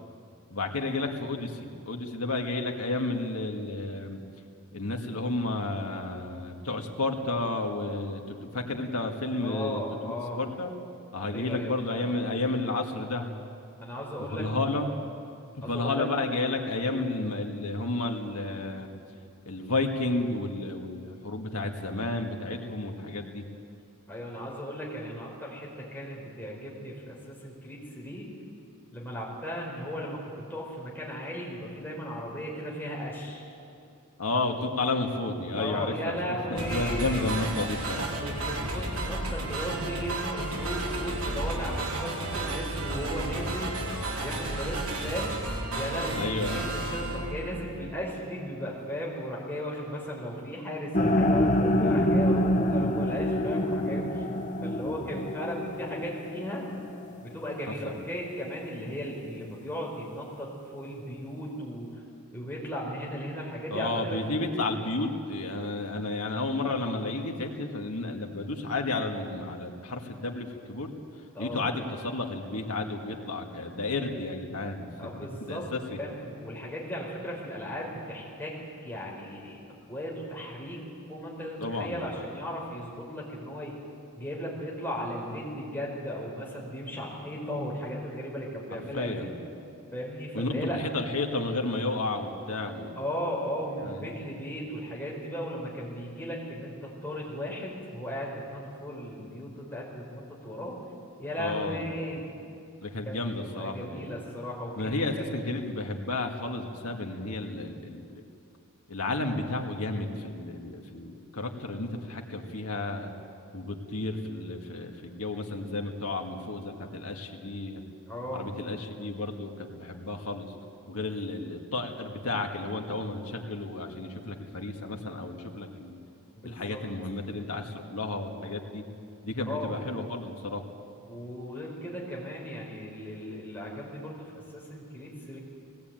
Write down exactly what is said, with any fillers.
وبعد كده يجي لك في اوديسي. اوديسي ده بقى جاي لك ايام ال ال الناس اللي هم بتوع سبارتا. فاكر انت فيلم سبارتا؟ اه جاي لك برضه ايام ايام العصر ده. انا عاوز اقول لك فالهالا فالهالا بقى جاي لك ايام اللي هم الفايكنج والحروب بتاعت زمان بتاعتهم والحاجات دي. ايوه انا عاوز اقول لك يعني انا اكتر حته كانت بتعجبني في اساسن كريد ثلاثة لما لعبتها ان هو لما كنت بتقف في مكان عالي بيبقى في دايما عربيه كده فيها قش. اه وتنط عليها من فوق دي. ايوه عارفها. يا لهوي جامده النقطه دي. جاي نازل في الاكل دي بيبقى فاهم وراح جاي واخد مثلا لو في حارس راح جاي واخد هو العيش فاهم وراح جاي. فاللي هو كان فعلا في حاجات فيها بتبقى جميله. حكايه كمان اللي هي اللي لما بيقعد يتنطط فوق البيوت وبيطلع من هنا لهنا الحاجات دي. اه دي بيطلع البيوت. انا يعني اول مره لما الاقيه تعبت لما بدوس عادي على على حرف الدبل في الكيبورد لقيته عادي بيتسلق البيت عادي وبيطلع. ده قرد يا جدعان. ده اساسي. والحاجات دي على فكره في الالعاب بتحتاج يعني اكواد وتحريك فوق ما انت تتخيل عشان يعرف يظبط لك ان هو جايب لك بيطلع على البيت بجد او مثلا بيمشي على الحيطه والحاجات الغريبه اللي كان بيعملها. فاهمني؟ بينط من حيطه لحيطه من غير ما يقع وبتاع. اه اه من بيت لبيت والحاجات دي بقى. ولما كان بيجي لك ان انت تطارد واحد وهو قاعد بيتنطط فوق البيوت وانت قاعد بتتنطط وراه يا لهوي. ده كانت جامده الصراحه. جميله الصراحه. ما هي اساسا كانت بحبها خالص بسبب ان هي العالم بتاعه جامد في الكاركتر اللي انت بتتحكم فيها وبتطير في في الجو مثلا زي ما بتقع من فوق زي بتاعت القش دي. عربيه القش دي برضه كنت بحبها خالص. وغير الطائر بتاعك اللي هو انت اول ما تشغله عشان يشوف لك الفريسه مثلا او يشوف لك الحاجات المهمات اللي انت عايز تروح لها والحاجات دي دي كانت بتبقى حلوه خالص بصراحه. وغير كده كمان يعني اللي عجبني برضه في اساسن كريد ثلاثة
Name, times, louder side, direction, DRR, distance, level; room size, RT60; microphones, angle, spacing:
voice 1, 0.5-4.2 4.7-10.7 11.1-13.3 14.2-14.9 15.6-18.9 19.5-23.5 34.2-38.1 46.1-46.6 57.7-58.0 63.7-71.0 71.4-75.1 75.4-76.0 81.6-82.0 88.7-89.3 90.3-93.0 93.8-94.1 101.4-101.8 102.8-104.0 104.8-108.2 108.9-113.1 113.5-117.8 118.3-120.5 120.9-126.0 126.4-128.8 129.2-130.6, left 2 dB, 85° left, 3 dB, 2.0 m, -32 dB
voice 2, 9.4-10.4 11.3-12.2 13.8-14.5 15.6-16.0 24.1-28.3 28.9-33.4 35.6-37.2 38.2-43.9 44.2-45.4 45.7-54.2 54.6-56.6 57.2-62.0 62.3-64.2 71.3-71.7 75.0-75.7 76.0-78.5 78.8-79.6 79.9-80.8 81.1-83.7 84.2-89.3 89.9-90.8 93.0-100.7 101.2-102.2 103.0-105.3 118.1-118.5 126.3-126.8 129.4-129.7 131.1-135.4, equal, 10° left, -4 dB, 4.7 m, -36 dB
sound 1, 36.5-48.2, right 2 dB, 80° right, 2.6 m, -32 dB
sound 2, 50.9-57.1, left 1 dB, 35° left, 1.0 m, -26 dB
19.5 x 17.5 x 9.1 m, 2.5 s
head